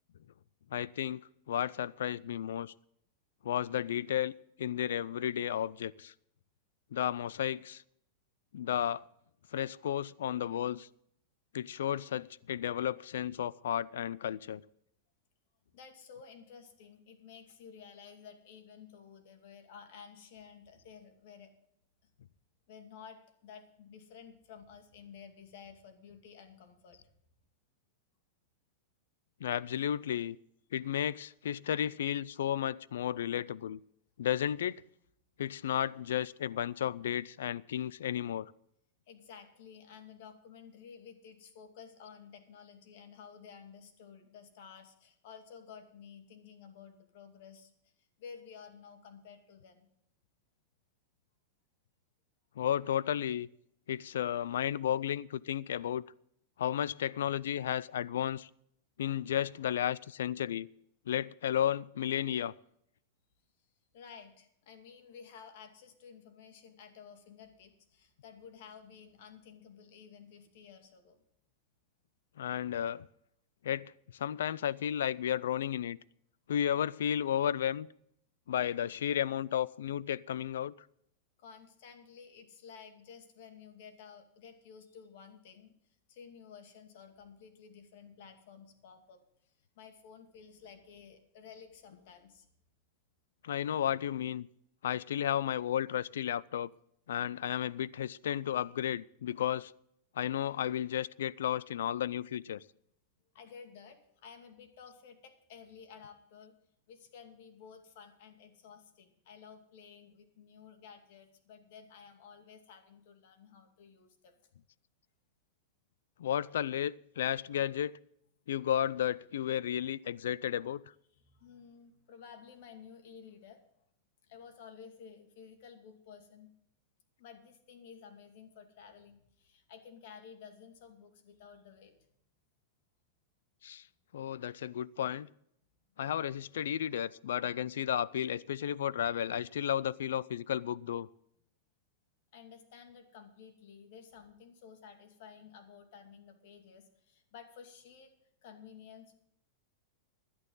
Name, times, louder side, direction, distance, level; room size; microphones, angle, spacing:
voice 1, 0.7-1.2 1.5-2.7 3.4-4.3 4.6-6.1 6.9-7.8 8.5-9.0 9.5-10.9 11.5-14.6 29.4-30.4 30.7-33.8 34.2-34.8 35.4-38.5 52.6-53.5 53.9-56.0 56.6-58.5 59.0-60.7 61.1-62.6 72.4-73.1 73.6-76.0 76.5-77.9 78.5-80.7 93.4-94.5 94.8-96.7 97.1-99.7 100.2-102.6 116.2-118.0 118.5-120.8 133.6-133.8 134.1-135.3 136.0-141.1, left 10 dB, 90° left, 0.4 m, -33 dB
voice 2, 15.7-21.5 22.7-27.1 39.1-49.9 63.9-71.2 81.4-92.5 103.3-106.5 106.9-114.4 121.1-123.6 124.3-126.5 127.2-131.9 142.3-148.1 148.4-149.1, left 7 dB, 60° left, 2.3 m, -53 dB
16.5 x 11.0 x 3.9 m
supercardioid pair, 150°, 0 cm